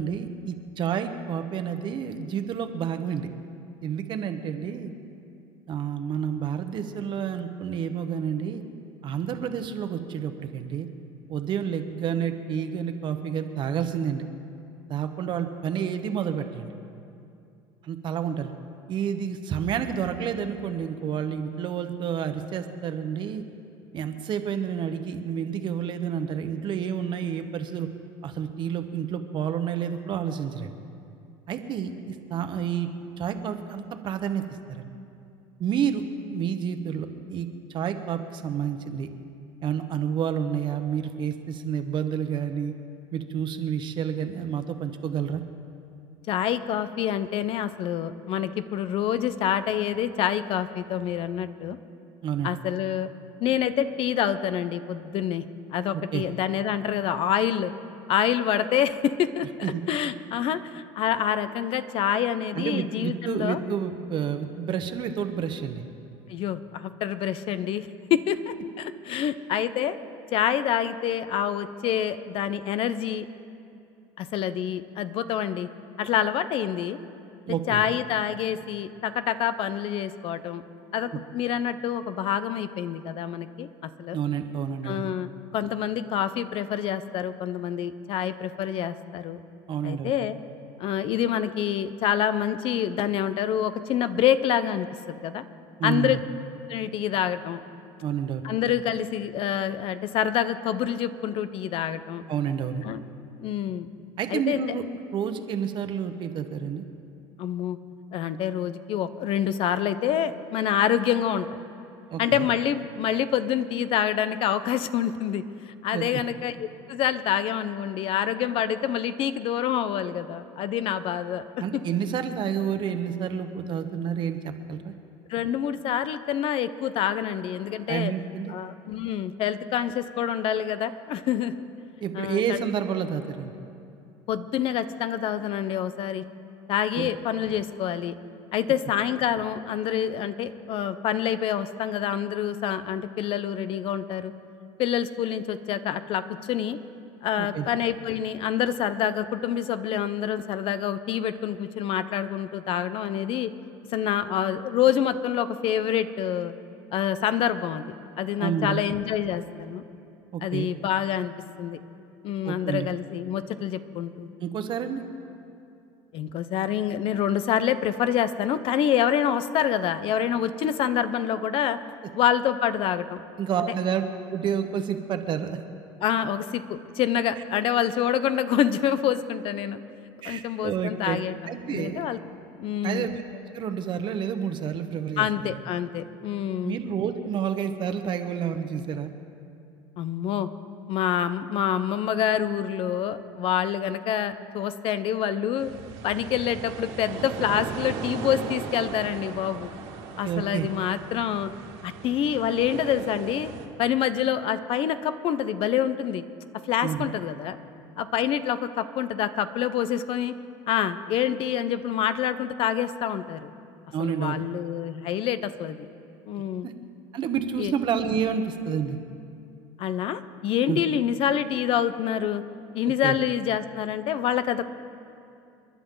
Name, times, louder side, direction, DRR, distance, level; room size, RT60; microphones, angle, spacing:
voice 1, 0.0-3.3 3.8-4.9 5.7-8.6 9.0-10.9 11.3-14.2 14.9-16.7 17.8-18.5 18.9-23.4 23.9-27.9 28.2-30.8 31.5-32.9 33.2-34.4 34.7-34.9 35.6-39.1 39.6-42.7 43.1-45.4 52.2-52.5 55.9-56.2 59.6-59.7 62.5-65.8 69.1-69.2 77.5-77.8 84.1-85.1 89.7-90.1 95.8-96.2 98.0-98.4 102.3-102.8 104.2-104.8 105.1-106.8 112.1-112.5 115.9-116.2 121.6-124.9 127.9-128.5 132.0-133.5 137.0-137.1 147.4-147.7 158.4-158.8 160.3-160.7 162.4-162.9 164.4-165.0 173.4-174.0 174.3-175.5 180.2-181.2 181.5-182.0 182.8-183.2 183.5-185.6 186.6-189.1 200.2-200.7 206.8-207.1 213.9-214.4 216.6-216.7 217.1-219.0 220.7-220.8 222.8-223.2, right 8 dB, 45° right, 8 dB, 1.2 m, -29 dB
voice 2, 46.3-51.8 52.4-53.1 53.4-55.4 55.7-57.7 58.1-63.6 66.3-70.0 70.3-73.2 74.2-75.7 76.0-77.0 77.7-80.6 80.9-83.7 84.0-84.2 84.8-89.4 89.8-90.4 90.8-95.4 95.8-96.2 96.7-97.6 98.4-102.2 102.8-103.0 103.4-103.9 104.3-104.6 107.4-107.8 108.1-111.6 112.2-115.4 115.8-121.4 125.3-128.1 128.5-131.5 132.1-132.6 134.3-136.2 136.7-138.2 138.5-144.3 144.8-146.8 147.2-153.5 153.9-156.5 156.9-157.8 158.2-159.8 160.4-161.3 161.6-161.8 162.2-164.3 166.1-171.8 172.1-173.2 176.0-179.8 180.2-181.3 181.7-182.2 182.6-183.1 185.2-186.8 190.0-190.5 190.9-195.7 196.0-199.7 200.2-201.5 201.8-203.5 203.8-206.2 206.7-207.6 208.0-210.3 210.7-213.5 214.0-215.9 216.3-216.7 217.6-217.7 219.8-222.4 222.7-224.6, left 10 dB, 55° left, 13 dB, 0.7 m, -27 dB
sound 1, 195.6-203.7, right 6 dB, 70° right, 2.1 m, -37 dB
29.5 x 11.0 x 3.9 m, 2.6 s
supercardioid pair, 120°, 11 cm